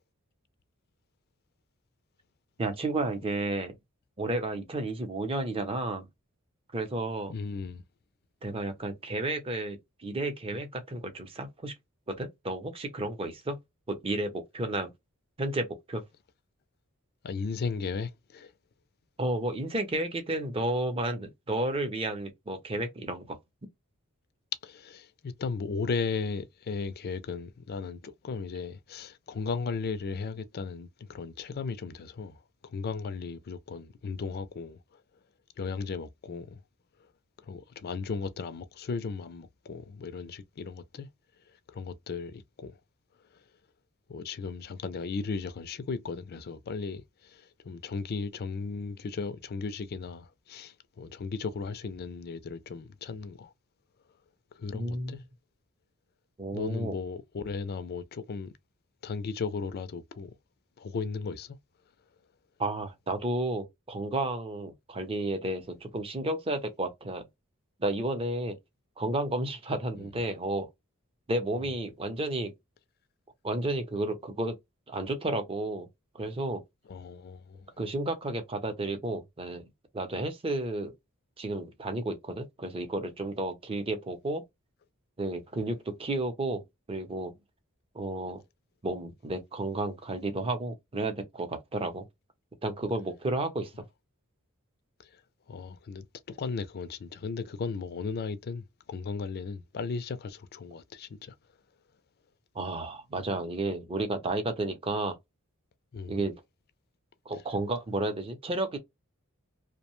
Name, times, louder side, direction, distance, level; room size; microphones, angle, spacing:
voice 1, 2.6-3.7 4.2-6.1 6.7-7.3 8.4-11.7 12.1-13.6 13.9-14.9 15.4-16.0 19.2-23.4 54.7-55.2 56.4-56.9 62.6-67.3 67.8-68.6 69.0-70.7 71.3-72.5 73.4-74.6 74.9-75.9 76.1-76.6 77.8-80.9 81.4-84.4 85.2-86.6 86.9-87.3 87.9-88.4 88.8-92.1 92.6-93.7 102.5-105.2 106.1-106.4 107.3-108.8, right 2 dB, 25° right, 0.6 m, -32 dB
voice 2, 7.3-7.8 17.2-18.5 24.6-34.8 35.6-36.6 37.4-41.1 41.7-42.8 44.1-53.5 54.6-55.2 56.5-58.5 59.0-60.3 60.8-61.6 69.9-70.1 76.9-77.7 95.1-95.2 95.5-101.3 105.9-106.2, left 4 dB, 45° left, 0.4 m, -36 dB
2.6 x 2.1 x 2.9 m
head